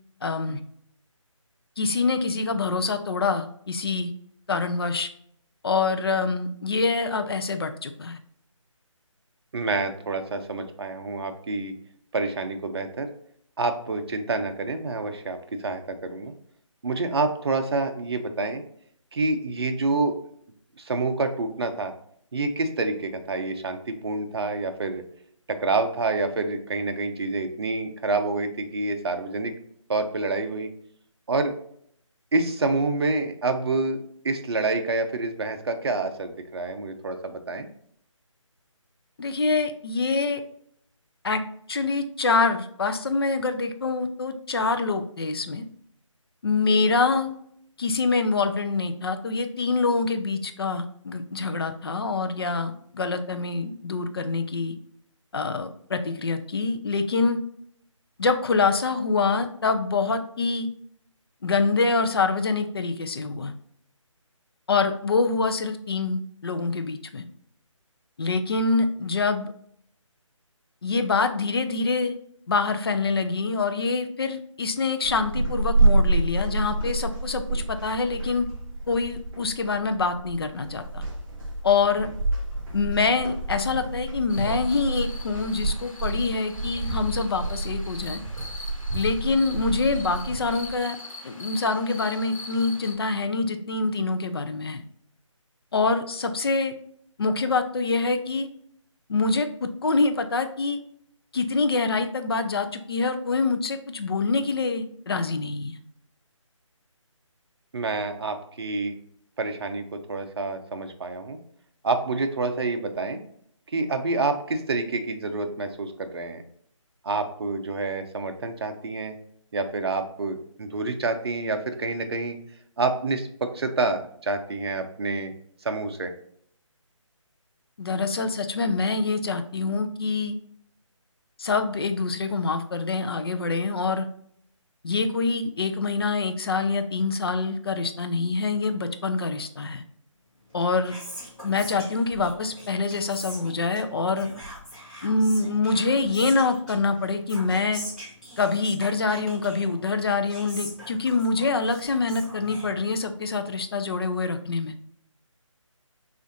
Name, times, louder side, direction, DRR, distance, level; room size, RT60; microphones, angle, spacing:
voice 1, 0.2-0.6 1.8-4.1 4.5-5.1 5.6-8.2 39.2-40.4 41.2-41.4 41.7-45.7 46.4-47.4 47.8-54.7 55.3-57.4 58.2-60.7 61.4-63.5 64.7-67.2 68.2-69.5 70.8-72.2 72.5-78.5 78.9-81.1 81.6-82.1 82.7-88.2 88.9-91.0 91.2-94.8 95.7-96.7 97.2-98.5 99.1-100.8 101.3-105.8 127.8-130.4 131.4-134.1 134.8-139.8 140.5-141.0 141.4-144.3 145.0-147.8 148.4-154.7, left 4 dB, 50° left, 8 dB, 0.5 m, -25 dB
voice 2, 9.5-11.7 12.1-13.1 13.6-16.3 16.8-18.6 19.1-20.2 20.8-21.9 22.3-25.0 25.5-29.5 29.9-30.7 31.3-31.5 32.3-34.0 34.2-37.7 107.7-108.9 109.4-111.4 111.8-113.2 113.7-116.4 117.0-119.2 119.5-122.4 122.8-125.3 125.6-126.1, right 3 dB, 50° right, 6 dB, 0.6 m, -27 dB
walking around in the room, 75.0-90.8, right 2 dB, 20° right, 1.7 m, -28 dB
sound 1, 84.3-92.9, left 2 dB, 90° left, 1.4 m, -42 dB
Whispering, 140.4-153.3, equal, ahead, 1.5 m, -43 dB
6.3 x 2.5 x 2.6 m, 0.66 s
figure-of-eight pair, 165°, 17 cm